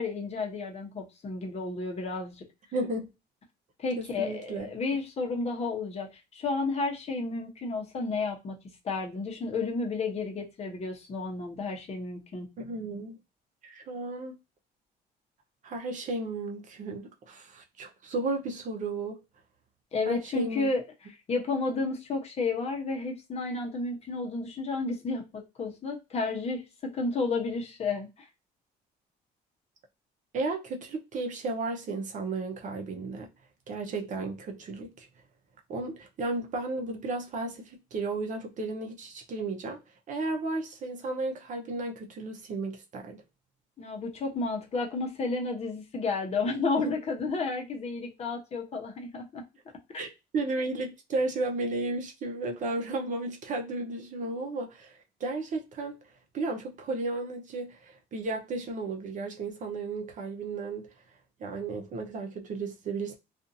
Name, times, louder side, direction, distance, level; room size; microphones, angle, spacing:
voice 1, 0.0-2.4 3.8-8.5 8.8-12.5 19.9-20.8 21.3-28.3 43.8-49.4 49.9-50.0, left 3 dB, 40° left, 0.9 m, -32 dB
voice 2, 2.7-3.1 4.0-4.7 12.6-13.2 13.6-14.3 15.6-19.2 20.1-20.7 30.3-33.3 33.7-35.1 35.7-39.8 40.1-43.2 46.8-46.9 50.0-56.0 56.3-60.9 61.4-63.2, right 3 dB, 50° right, 0.7 m, -34 dB
2.6 x 2.5 x 2.6 m
cardioid pair, 110°, 17 cm